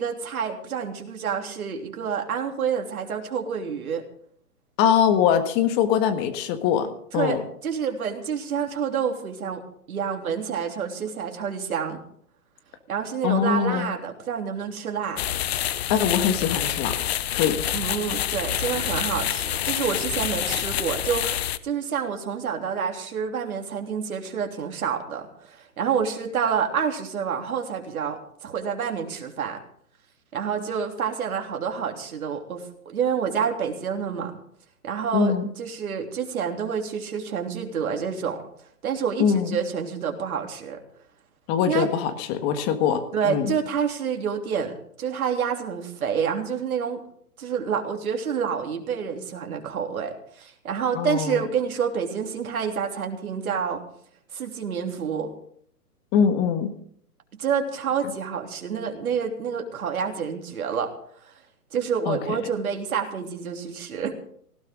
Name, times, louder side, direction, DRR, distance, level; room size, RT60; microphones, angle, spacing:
voice 1, 0.0-4.0 7.1-9.6 9.9-12.0 12.9-15.2 17.7-21.4 21.6-29.6 30.3-34.4 34.8-38.4 38.8-40.8 41.7-41.9 43.1-47.0 47.4-53.8 54.3-55.3 57.3-60.9 61.7-64.1, right 7 dB, 65° right, 3 dB, 3.3 m, -28 dB
voice 2, 4.8-6.9 7.1-7.4 13.2-13.9 15.9-17.0 17.3-17.6 35.1-35.5 39.2-39.6 41.5-43.5 50.9-51.5 56.1-56.7 58.0-58.1 62.1-62.2, left 8 dB, 20° left, 8 dB, 1.4 m, -22 dB
sound 1, 15.2-21.6, left 11 dB, 40° left, 0.9 m, -27 dB
18.5 x 16.5 x 3.8 m, 0.63 s
hypercardioid pair, 150°, 47 cm